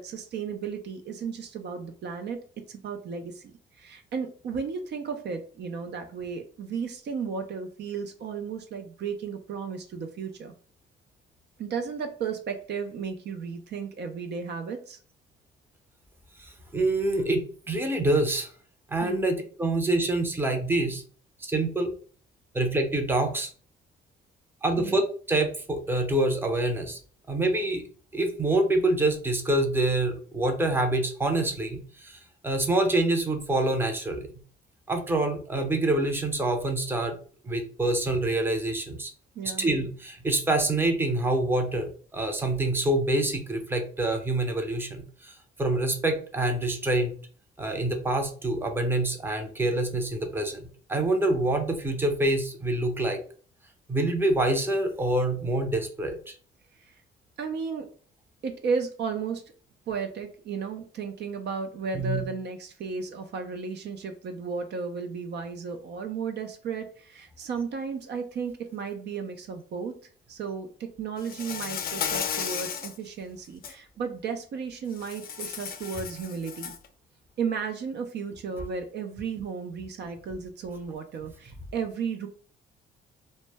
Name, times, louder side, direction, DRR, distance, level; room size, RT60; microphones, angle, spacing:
voice 1, 0.0-10.5 11.6-15.0 19.0-19.3 24.8-25.0 39.4-39.7 56.8-57.0 57.4-57.9 58.4-59.4 59.9-69.9 70.3-76.7 77.4-82.3, right 5 dB, 60° right, 5 dB, 0.4 m, -34 dB
voice 2, 16.4-18.5 18.9-21.0 21.4-21.9 22.5-23.5 24.6-25.0 25.3-27.0 27.3-27.8 28.1-32.2 32.4-34.3 34.9-37.2 37.4-39.1 39.6-47.1 47.6-53.2 53.9-56.3 61.9-62.2, right 2 dB, 10° right, 4 dB, 0.6 m, -26 dB
Insect, 71.2-73.0 73.4-73.7 75.0-76.9, left 7 dB, 50° left, 0.4 m, -34 dB
2.1 x 2.1 x 3.3 m, 0.42 s
cardioid pair, 90°, 20 cm